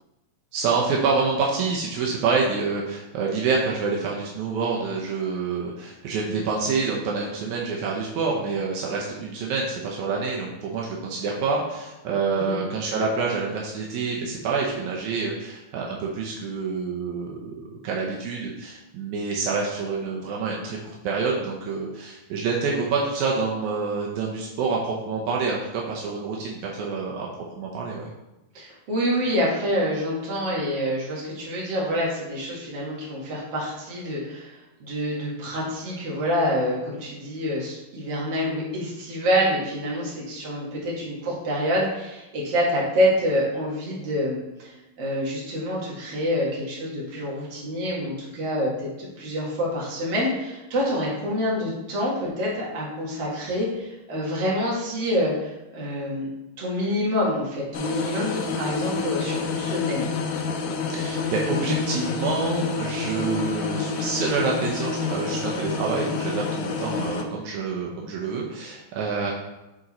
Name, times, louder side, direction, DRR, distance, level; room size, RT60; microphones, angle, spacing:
voice 1, 0.5-27.3 27.6-28.1 60.9-69.3, right 4 dB, 80° right, -2 dB, 1.7 m, -27 dB
voice 2, 12.3-12.7 28.5-44.7 45.0-56.3 56.6-60.1, equal, 50° right, -5 dB, 2.2 m, -27 dB
sound 1, 57.7-67.2, left 4 dB, 80° left, 1.7 m, -28 dB
7.7 x 3.9 x 4.2 m, 1.0 s
omnidirectional pair, 4.3 m